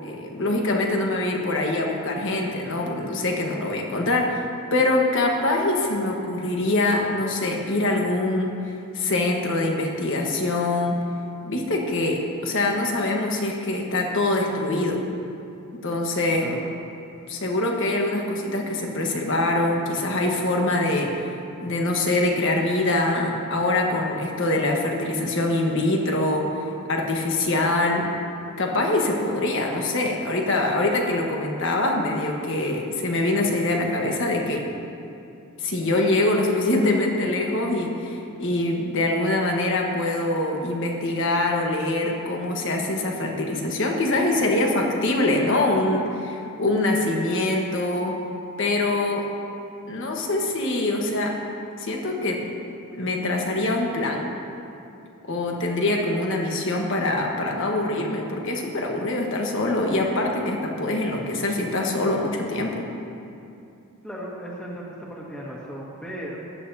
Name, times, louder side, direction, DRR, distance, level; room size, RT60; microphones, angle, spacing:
voice 1, 0.0-4.4 4.7-8.5 8.9-11.0 11.4-15.0 15.7-16.5 17.3-21.2 21.6-28.1 28.6-34.7 35.6-48.2 48.6-49.3 49.9-51.4 51.8-52.4 52.9-54.3 55.3-62.8, left 2 dB, 55° left, 0 dB, 1.3 m, -24 dB
voice 2, 64.0-66.4, equal, 5° left, -5 dB, 1.7 m, -36 dB
16.0 x 11.0 x 2.8 m, 2.7 s
head